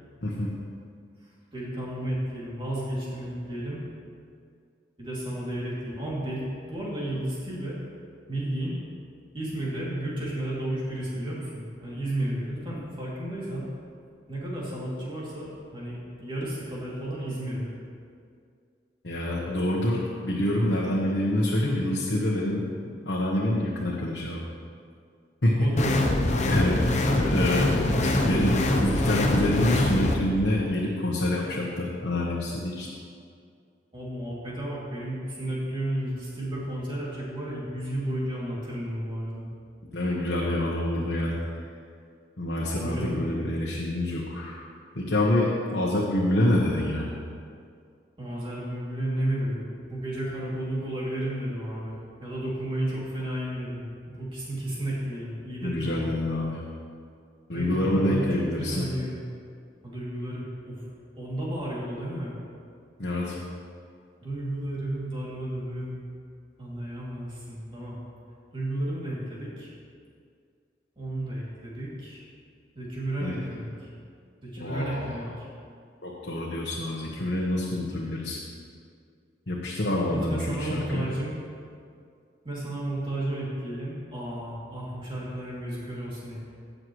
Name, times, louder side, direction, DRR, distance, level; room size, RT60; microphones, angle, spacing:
voice 1, 0.2-0.5 19.0-24.4 25.4-25.7 26.4-27.7 28.0-32.9 39.9-41.4 42.4-44.6 44.9-47.1 55.6-56.6 57.5-58.8 63.0-63.4 73.2-73.4 74.6-75.2 76.0-78.4 79.5-81.0, left 1 dB, 70° left, -5 dB, 1.2 m, -27 dB
voice 2, 1.5-3.8 5.0-7.8 8.3-8.7 9.3-13.7 14.3-17.7 25.6-26.1 33.9-39.5 42.7-43.1 48.2-56.1 57.5-59.3 59.8-60.8 61.1-62.3 64.2-66.0 66.6-68.0 68.5-69.7 71.0-72.2 72.7-73.9 74.4-75.5 80.1-81.3 82.4-86.5, right 1 dB, 30° right, -6 dB, 2.7 m, -32 dB
sound 1, 25.8-30.2, left 1 dB, 40° left, 0.8 m, -23 dB
16.5 x 6.6 x 3.2 m, 2.3 s
head